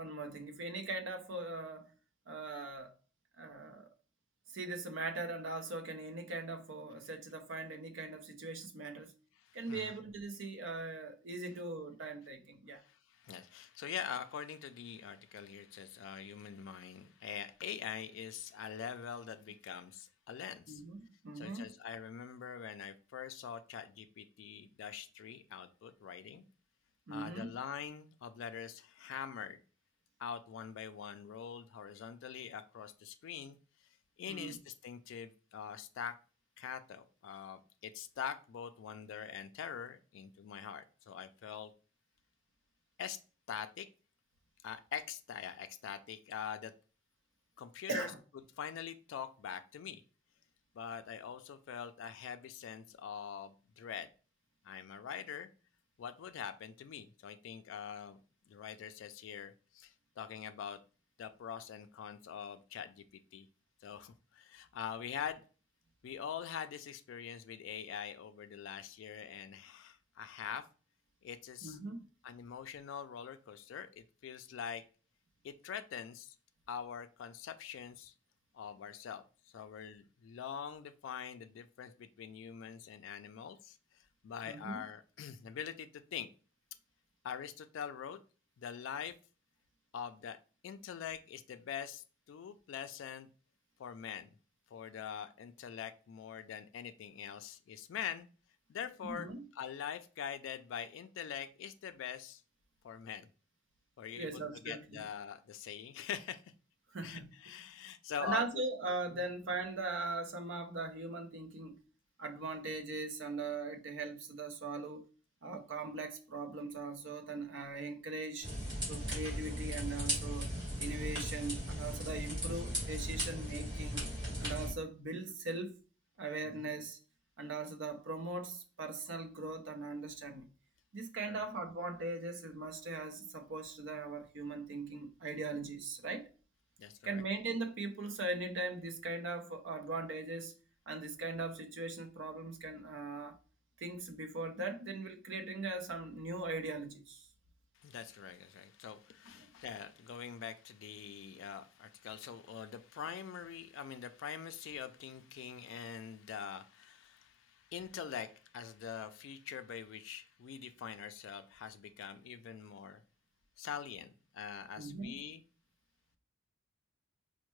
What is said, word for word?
one more thing, if any kind of uh, uh, uh, see this matter, and also can any kind of uh, search the find any kind of situations matters, can be able Mhm. to see uh, easy to time taking. Yeah. Yes. So yeah, according to the article here, it says uh, human mind, uh, A I is a level that becomes a lens. Mm-hmm. So it says, Mm-hmm. I remember when I first saw ChatGPT dash three output writing, uh, the Mm-hmm. line of letters hammered out one by one, rolled horizontally across the screen in its Mm-hmm. distinctive uh, staccato. Uh, it stuck both wonder and terror into my heart. So I felt ecstatic, uh, ecsta- yeah, ecstatic uh, that computers could finally talk back to me. But I also felt a heavy sense of dread. I'm a writer. What would happen to me? So I think uh, the writer says here, talking about the pros and cons of ChatGPT. So uh, we had, we all had this experience with A I over the last year and a half. It is Mm-hmm. an emotional roller coaster. It feels like it threatens our conceptions of ourselves. So we're long defined the difference between humans and animals by Mm-hmm. our ability to think. Aristotle wrote, "The life of the intellect is the best too pleasant for men, for the intellect more than anything else is man. Therefore, Mm-hmm. a life guided by intellect is the best for men." Were you Yes, able to get absolutely. the the saying? So And uh, also, uh, Mhm. then find the some of the human thinking advantages, and uh, it helps the swallow uh, complex problems also. Then uh, encourage to creativity and also innovation, and also the improve decision making, and also build self awareness, and also the promotes personal growth and understanding. This kind Correct. of advantages is must as supposed to the our human thinking ideologies, right? That's Can correct. maintain the people's anytime this kind of advantages and this kind of situation problems can uh, things before that, then will creating uh, some new ideologies. That's correct. That's right. So, yeah, going back to the uh, article, so uh, the primary, I mean, the primacy of thinking and uh, intellect as the feature by which we define ourselves has become even more salient uh, as Mm-hmm. we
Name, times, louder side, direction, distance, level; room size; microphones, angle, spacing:
voice 1, 0.0-1.9 2.3-2.9 3.4-3.9 4.5-9.1 9.5-12.8 20.7-21.0 21.2-21.7 27.1-27.6 34.3-34.5 47.9-48.2 71.6-72.1 84.5-84.8 99.0-99.4 104.2-105.0 106.9-107.3 108.2-111.8 112.2-115.0 115.4-118.5 118.9-120.5 120.8-124.0 124.4-125.7 126.2-127.0 127.4-130.4 130.9-136.3 137.0-140.5 140.9-143.4 143.8-147.3 149.4-149.5 164.8-165.2, right 3 dB, 75° right, 0.6 m, -40 dB
voice 2, 9.4-9.9 12.8-20.8 21.3-26.4 27.1-29.6 30.2-33.6 34.2-36.2 36.6-41.7 43.0-43.2 43.5-43.9 44.6-46.7 47.6-48.1 48.6-50.0 50.7-54.1 54.6-55.5 56.0-58.2 58.5-60.8 61.2-63.5 63.8-65.4 66.0-70.6 71.2-71.8 72.2-74.8 75.4-76.4 76.7-78.1 78.5-79.2 79.5-83.8 84.2-86.3 87.2-88.2 88.6-89.2 89.9-90.4 90.6-93.3 93.8-94.3 94.7-98.3 98.7-102.4 102.8-103.3 104.0-106.4 107.0-108.4 109.2-109.3 119.3-119.5 126.6-126.7 131.3-131.4 136.8-137.2 147.8-163.0 163.6-165.4, left 8 dB, 80° left, 0.3 m, -44 dB
campfire in the woods rear, 118.4-124.7, equal, 25° right, 1.7 m, -38 dB
4.3 x 2.1 x 3.0 m
head